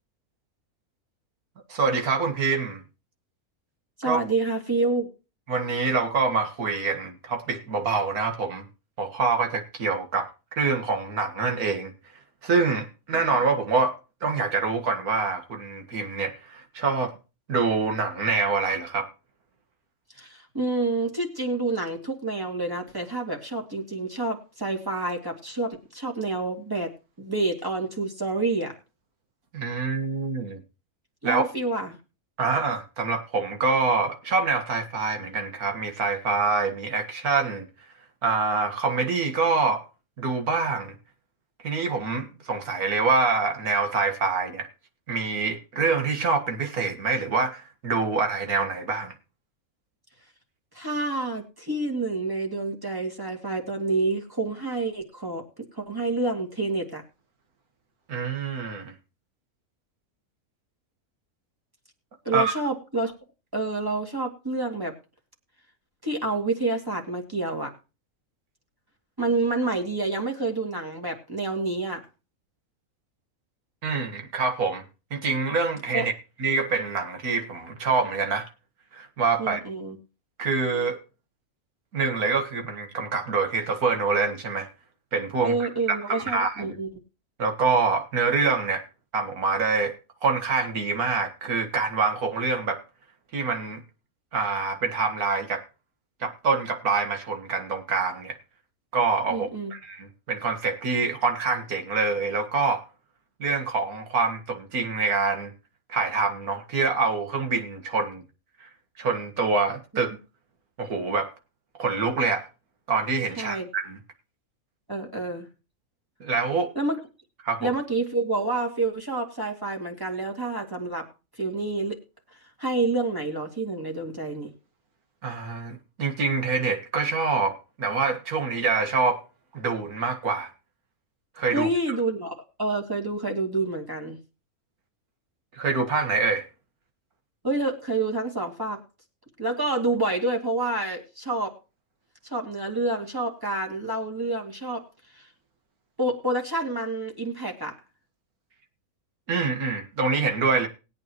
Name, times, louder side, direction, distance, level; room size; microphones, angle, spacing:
voice 1, 1.7-2.8 4.0-4.2 5.5-8.7 9.0-11.9 12.4-13.9 14.2-17.1 17.5-19.1 29.5-30.6 31.2-31.5 32.4-37.7 38.2-39.8 40.2-40.9 41.6-44.7 45.1-49.1 58.1-58.9 62.3-62.5 73.8-74.8 75.1-76.1 76.4-78.5 78.9-79.6 80.4-81.0 81.9-84.7 85.1-85.6 85.9-86.7 87.4-88.8 89.1-89.9 90.2-92.8 93.3-93.8 94.3-95.6 96.2-98.4 98.9-102.8 103.4-105.5 105.9-108.2 108.6-108.7 109.0-110.1 110.8-111.3 111.8-112.4 112.9-114.0 116.2-116.7 117.4-117.7 125.2-129.2 129.5-130.5 131.4-131.7 135.5-136.4 149.3-150.7, right 4 dB, 85° right, 2.2 m, -25 dB
voice 2, 4.0-5.1 20.1-28.7 31.2-32.0 50.7-55.5 55.7-57.0 62.2-63.1 63.5-65.0 66.0-67.7 69.2-72.0 75.9-76.0 79.4-80.0 85.4-86.9 99.3-99.7 113.4-113.7 114.9-115.5 116.7-117.0 117.6-121.1 121.4-122.0 122.6-124.5 131.5-134.2 137.4-138.8 139.4-141.5 142.2-144.8 145.1-145.3 146.0-147.7, right 2 dB, 15° right, 2.3 m, -28 dB
20.0 x 8.7 x 3.0 m
omnidirectional pair, 1.5 m